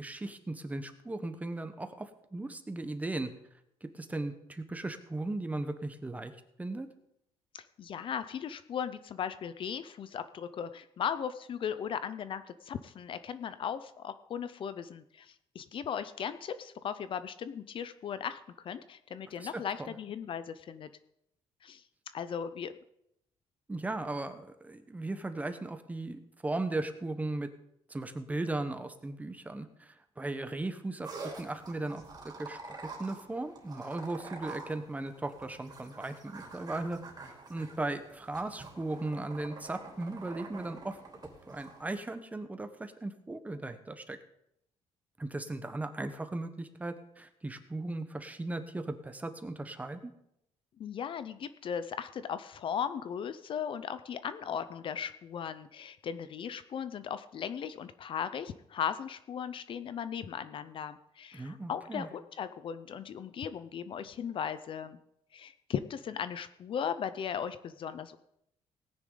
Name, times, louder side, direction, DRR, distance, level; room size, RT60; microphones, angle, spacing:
voice 1, 0.0-3.3 3.8-6.3 6.6-6.9 19.4-19.9 23.7-27.5 27.9-31.1 31.4-37.0 37.5-41.0 41.5-44.2 45.2-50.1 61.3-62.1, right 2 dB, 15° right, 9 dB, 1.0 m, -37 dB
voice 2, 7.5-20.9 21.6-21.8 22.1-22.7 50.8-65.0 65.3-68.2, left 8 dB, 50° left, 13 dB, 0.6 m, -37 dB
sound 1, 31.0-41.9, right 3 dB, 35° right, 3.2 m, -47 dB
18.0 x 9.8 x 3.9 m, 0.79 s
cardioid pair, 130°, 11 cm